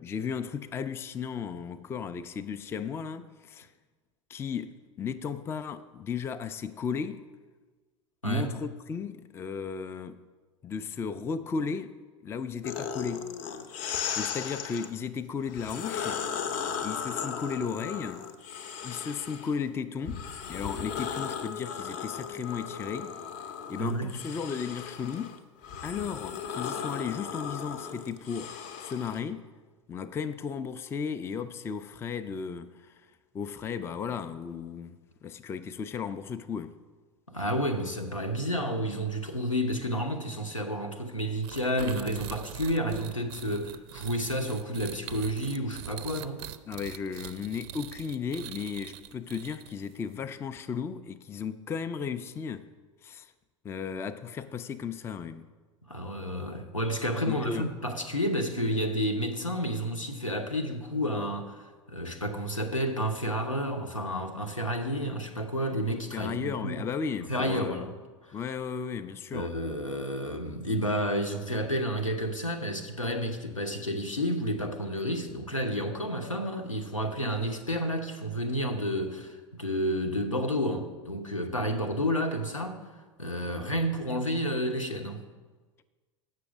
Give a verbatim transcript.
J'ai vu un truc hallucinant encore avec ces deux siamois là, qui, n'étant pas déjà assez collés, ont Ouais. entrepris euh, de se recoller là où ils n'étaient pas collés. Donc, c'est-à-dire qu'ils étaient collés de la hanche, et ils se sont collés l'oreille, ils se sont collés le téton. Et alors, les tétons, je peux te dire qu'ils étaient sacrément étirés. Et ben, Ouais. pour ce genre de délire chelou, alors qu'ils y sont allés juste en disant que c'était pour se marrer, on a quand même tout remboursé et hop, c'est aux frais de. Aux frais, bah voilà, où la sécurité sociale rembourse tout. Ouais. Ah ouais, mais ça me paraît bizarre où ils ont dû trouver. Parce que normalement, tu es censé avoir un truc médical, une raison particulière. Ils ont peut-être euh, joué ça sur le coup de la psychologie ou je sais pas quoi, non? Ah ouais, je, je n'ai aucune idée, mais je peux te dire qu'ils étaient vachement chelous et qu'ils ont quand même réussi euh, à tout faire passer comme ça. Ouais. Ah ouais, ouais, ouais. Ouais, parce qu'après, moi, Donc, on m'a euh, fait particulier parce qu'il y a des médecins, mais ils ont aussi fait appeler du coup un. Euh, je sais pas comment ça s'appelle, pas un ferrareur, enfin un, un ferrailler, un je sais pas quoi, des mecs qui travaillent. ferrailleur, ouais. Ah bah oui. Ferrailleur, voilà. Ouais, ouais, ouais, bien sûr. Euh, et bah, ils ont fait appel à un gars comme ça, mais à ce qui paraît, le mec n'était pas assez qualifié, il voulait pas prendre le risque. Donc là, il y a encore ma femme, hein, et ils font appeler un expert là, qui font venir de, de, de Bordeaux, hein. Donc euh, Paris-Bordeaux, là, comme ça, euh, rien que pour enlever euh, les chiennes, hein.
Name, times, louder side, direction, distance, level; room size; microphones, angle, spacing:
voice 1, 0.0-3.7 4.3-7.3 8.2-10.2 10.6-11.9 12.2-13.3 14.2-16.2 16.8-18.3 18.8-20.2 20.5-23.1 23.7-25.4 25.8-29.5 29.9-33.0 33.3-36.8 46.7-52.7 53.0-53.3 53.6-55.4 57.3-57.7 66.1-67.9 68.3-69.5, left 6 dB, 15° left, 0.4 m, -35 dB
voice 2, 8.2-8.6 23.8-24.2 37.3-46.4 55.9-66.9 67.3-67.9 68.2-68.3 69.3-82.8 83.2-85.2, equal, 90° left, 0.9 m, -30 dB
sound 1, 12.6-14.9 15.5-19.6 20.0-29.2, left 7 dB, 45° left, 0.7 m, -36 dB
sound 2, 41.4-49.9, right 11 dB, 50° right, 0.5 m, -43 dB
7.5 x 6.4 x 6.1 m
figure-of-eight pair, 85°, 16 cm